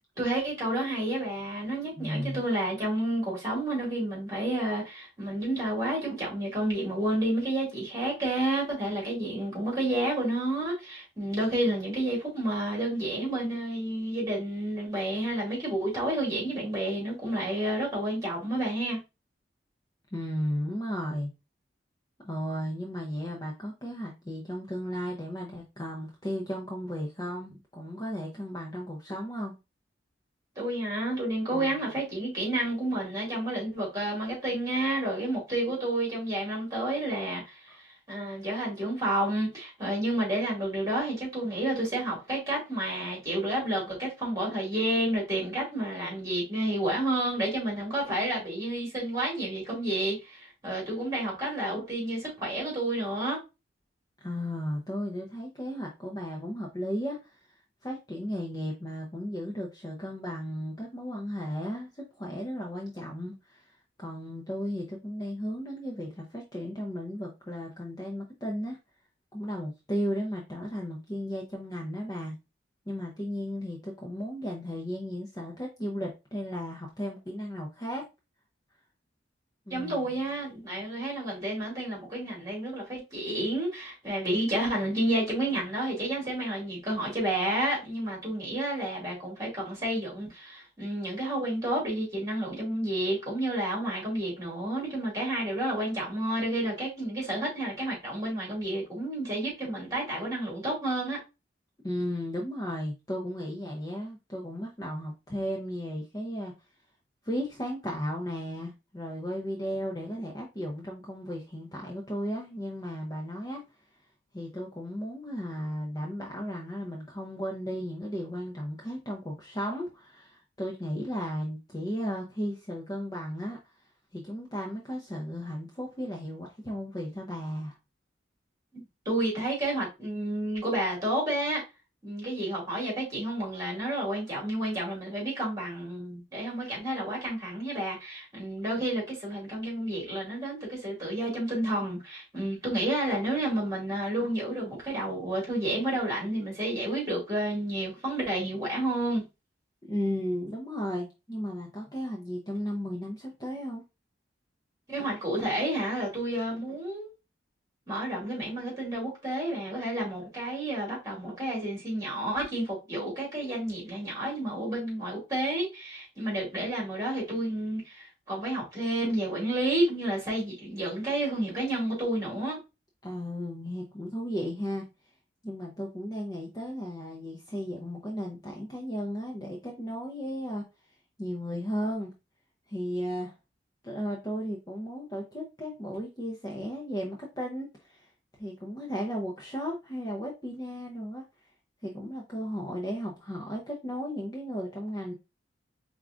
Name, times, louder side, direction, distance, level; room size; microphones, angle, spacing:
voice 1, 0.2-19.0 30.6-53.4 79.7-101.2 129.1-131.6 132.0-149.2 154.9-157.1 157.9-172.6, right 1 dB, 20° right, 2.3 m, -30 dB
voice 2, 2.0-2.4 20.1-21.3 22.2-29.5 31.5-32.0 37.7-37.8 54.2-57.4 57.8-68.8 69.3-72.3 72.9-78.0 79.7-80.2 101.8-106.5 107.2-113.6 114.3-123.6 124.1-127.8 149.8-153.8 173.0-174.9 175.4-180.7 181.2-182.1 182.7-183.3 183.8-188.1 188.4-191.2 191.8-195.1, equal, 20° left, 0.7 m, -35 dB
4.7 x 3.6 x 2.4 m
head